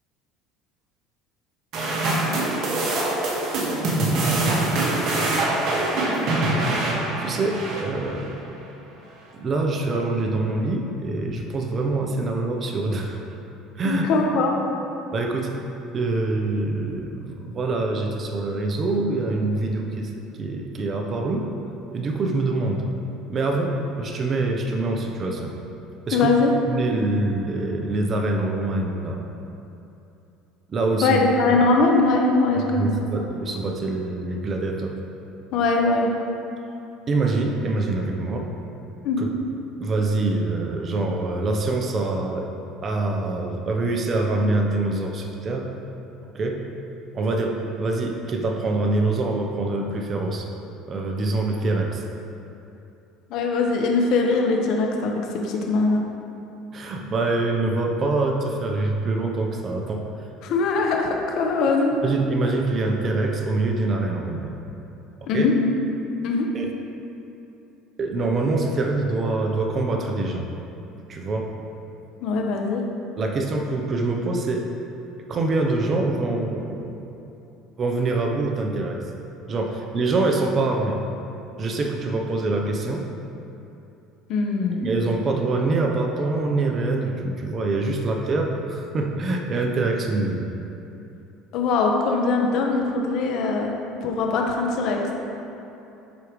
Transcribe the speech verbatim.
Tu sais, euh, là, je suis allongé dans mon lit et je pense vraiment à un scénario absurde. Comme quoi? Bah écoute, euh, voilà, j'étais sur le réseau, il y a une vidéo qui est, qui est, qui est apparue, et du coup je me demande, mais avant, je te mets, je te mets en situation. Est-ce que tu Vas-y. connais les, les arènes en Roumanie, là, là où se, Ouais, les arènes romaines, ouais, ouais, je où connais. se bat- où se battaient les, les gladiateurs? Ouais, ouais. Imagine, imagine avec moi que, vas-y, euh, genre, euh, la science a, a, a réussi à ramener un dinosaure sur Terre, ok? On va dire, vas-y, quitte à prendre un dinosaure, on va prendre le plus féroce. Euh, disons le T-Rex. Ouais, vas-y, il me fait rire les T-Rex avec ses petites mains. Bah, il ne va pas te faire rire plus longtemps que ça, attends. D'accord, vas-y. Imagine, imagine qu'il y a un T-Rex au milieu d'une arène romaine, ok? Mhm, mhm. Et, et normalement, ce T-Rex doit, doit combattre des gens, tu vois? Ouais, vas-y. La question que, que je me pose, c'est combien de gens vont, vont venir à bout d'un T-Rex? Genre, les gens, ils sont pas armés. Je sais que tu vas poser la question, mais ils Hmm. n'ont pas droit ni à bâton, ni rien du tout, tu vois? Il y a juste la terre et un T-Rex au milieu. Waouh, combien d'hommes il faudrait euh, pour abattre un T-Rex?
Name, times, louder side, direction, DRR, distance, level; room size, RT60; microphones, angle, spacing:
sound 1, 1.7-8.3, right 2 dB, 55° right, 1.7 m, -24 dB
voice 1, 7.2-8.4 9.4-13.2 13.7-14.1 15.1-15.5 15.9-20.1 20.4-21.4 21.9-22.9 23.3-25.5 26.1-26.3 26.7-29.2 30.7-31.2 32.7-34.9 37.1-38.5 39.2-39.3 39.8-42.5 42.8-45.7 46.3-46.6 47.1-50.5 50.9-52.0 56.7-60.0 62.0-64.5 65.3-65.5 66.5-66.7 68.0-70.5 71.1-71.5 73.2-74.7 75.3-77.0 77.8-79.0 79.5-81.0 81.6-83.0 84.8-90.5, right 2 dB, 35° right, 1 dB, 0.8 m, -25 dB
voice 2, 13.8-14.6 26.1-26.5 31.0-33.1 35.5-36.1 39.0-39.3 53.3-56.0 60.4-61.9 65.3-65.5 66.2-66.5 72.2-72.8 84.3-84.9 91.5-95.0, left 3 dB, 65° left, 1 dB, 1.1 m, -21 dB
12.0 x 4.8 x 3.2 m, 2.9 s
supercardioid pair, 110°, 0 cm